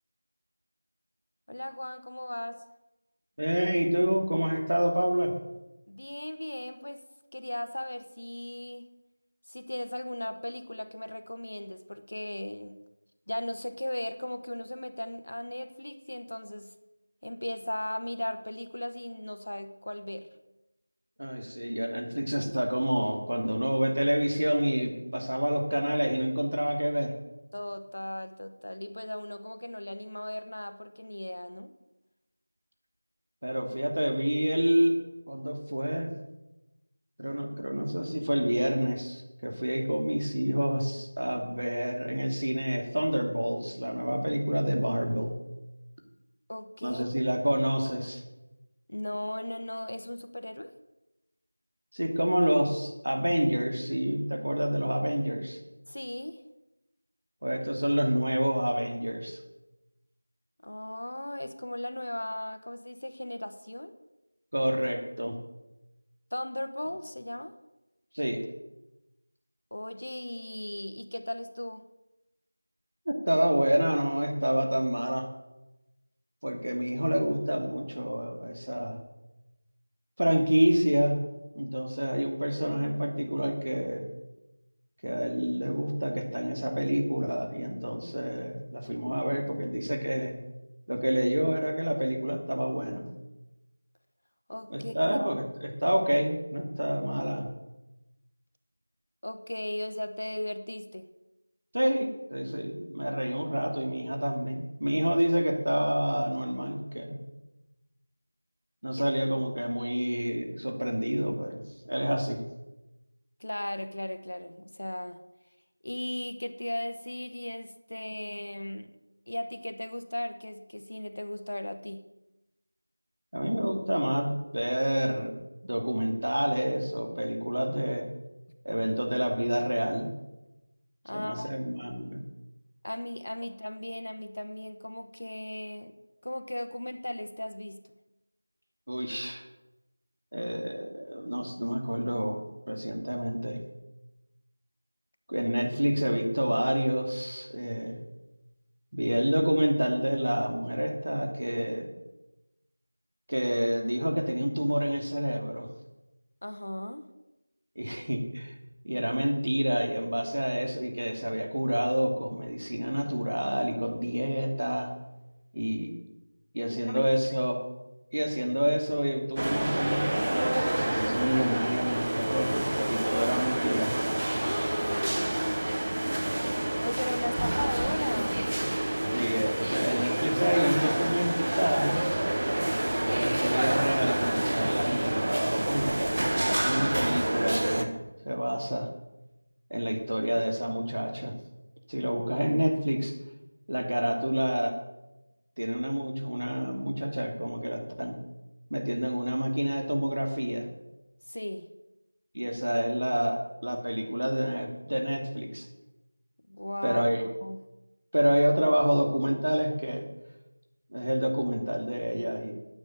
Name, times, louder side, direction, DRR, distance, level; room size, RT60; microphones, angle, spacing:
voice 1, 1.5-2.6 5.9-7.0 7.3-8.8 9.5-12.8 13.3-16.7 17.2-20.3 27.5-31.7 46.5-47.0 48.9-50.7 55.9-56.4 60.6-64.0 66.3-67.5 69.7-71.8 94.5-95.2 99.2-101.1 109.0-109.1 113.4-115.2 115.8-118.9 119.3-122.0 131.0-131.5 132.8-135.9 136.2-137.8 156.4-157.1 166.7-167.0 174.4-176.0 176.8-178.5 193.7-193.8 201.3-201.7 206.5-207.6, left 1 dB, 60° left, 8 dB, 1.1 m, -37 dB
voice 2, 3.4-5.3 21.2-27.1 33.4-35.0 35.3-36.1 37.2-45.4 46.8-48.2 51.9-55.6 57.4-59.4 64.5-65.4 68.1-68.4 73.1-75.3 76.4-79.0 80.2-81.2 81.6-84.1 85.0-90.3 90.9-93.0 94.7-97.5 101.7-107.2 108.8-112.4 123.3-125.4 125.6-128.1 128.6-130.1 131.1-132.2 138.9-139.4 140.3-142.4 142.7-143.6 145.3-148.0 148.9-151.9 153.3-155.7 157.8-158.5 158.8-164.9 165.5-166.0 166.5-167.6 168.1-173.9 179.1-182.0 183.0-188.9 189.7-191.3 191.9-193.1 193.7-194.8 195.6-198.2 198.7-200.7 202.3-205.7 206.8-207.2 208.1-210.0 210.9-212.5, equal, 65° right, 3 dB, 2.5 m, -28 dB
sound 1, 169.4-187.8, right 1 dB, 45° right, 1.0 m, -28 dB
9.6 x 6.8 x 8.9 m, 0.98 s
figure-of-eight pair, 175°, 0 cm